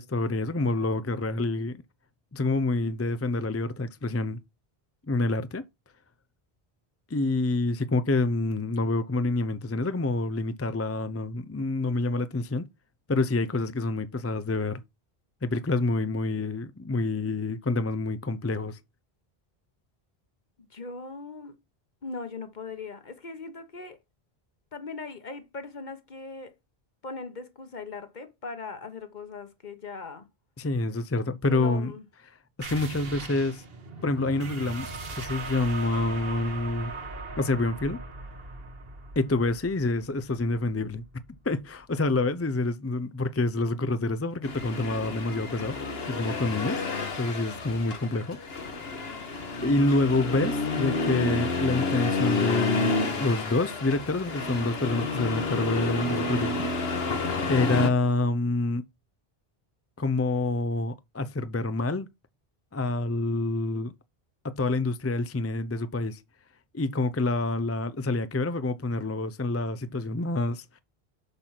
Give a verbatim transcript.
sobre eso, como lo que es real y son como muy de defender la libertad de expresión en el arte. Y sí, como que mm, no veo como lineamientos en eso, como limitarla, no, no me llama la atención. Pero sí hay cosas que son muy pesadas de ver. Hay películas muy, muy, muy, con temas muy complejos. Yo, no, yo no podría. Es que siento que también hay, hay personas que ponen de excusa el arte para hacer cosas que ya Sí, eso es cierto. Pero no. es que muchas veces, por ejemplo, hay una película que se llama A Serbian Film. Y tú ves y dices, esto es indefendible. O sea, la ves y dices, ¿por qué se les ocurre hacer eso? Porque toca un tema demasiado pesado, y como con niños. Entonces sí, es como muy complejo. Y luego ves de que la intención de los dos directores, porque son dos personas que se van a cargo de ese proyecto, era mm, como hacer ver mal al- a toda la industria del cine de su país. Y como que la, la salida que ver fue como ponerlos en la situación más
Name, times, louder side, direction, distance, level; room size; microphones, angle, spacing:
voice 1, 0.0-1.8 2.3-4.4 5.1-5.6 7.1-12.7 13.1-14.8 15.4-18.8 30.6-31.9 32.3-33.6 34.0-34.9 35.1-36.9 37.4-38.0 39.2-41.0 41.4-45.8 46.1-46.8 47.2-48.4 49.6-56.7 57.5-58.8 60.0-62.1 62.7-63.9 64.4-66.2 66.7-70.8, left 2 dB, 20° left, 0.4 m, -27 dB
voice 2, 20.7-21.5 22.0-24.0 24.7-26.5 27.0-30.2 31.5-32.0 50.1-50.2, left 4 dB, 50° left, 1.3 m, -39 dB
sound 1, 32.6-41.8, right 3 dB, 70° right, 1.7 m, -39 dB
Accelerating revving vroom, 44.4-57.9, left 3 dB, 70° left, 1.6 m, -30 dB
6.7 x 5.9 x 5.8 m
omnidirectional pair, 1.0 m